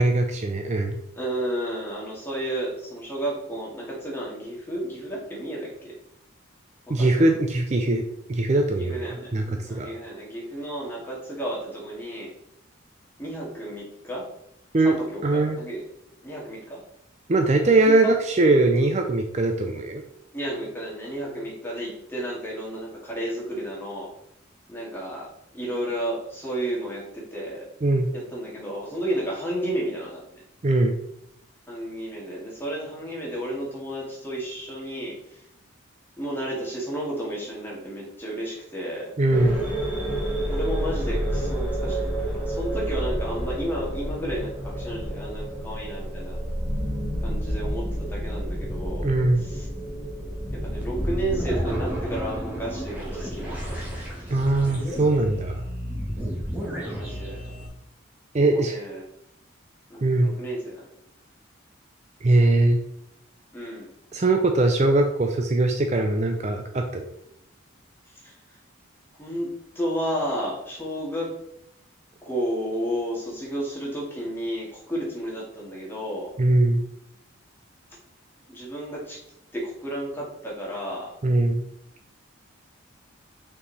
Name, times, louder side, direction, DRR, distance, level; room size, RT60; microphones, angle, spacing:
voice 1, 0.0-1.0 6.9-8.0 8.3-9.9 14.7-14.9 15.2-15.6 17.3-20.0 27.8-28.1 30.6-31.0 39.2-39.6 49.0-49.4 54.3-55.6 58.3-58.8 60.0-60.3 62.2-62.8 64.1-67.0 76.4-76.8 81.2-81.6, right 2 dB, 35° right, 4 dB, 0.4 m, -21 dB
voice 2, 1.2-5.9 6.9-7.1 8.8-12.3 13.2-14.3 14.8-15.8 16.2-16.8 17.9-18.1 20.3-24.1 24.7-27.6 28.1-30.4 31.7-35.4 36.2-39.1 40.5-46.4 47.2-49.1 49.4-49.7 50.5-54.4 56.9-57.4 58.4-59.0 59.9-60.9 63.5-63.9 68.2-68.3 69.2-71.3 72.2-76.3 78.5-79.2 79.5-81.1, right 1 dB, 10° left, -4 dB, 2.0 m, -32 dB
sound 1, 39.3-57.7, equal, 10° right, 1.6 m, -30 dB
5.6 x 4.6 x 4.1 m, 0.77 s
head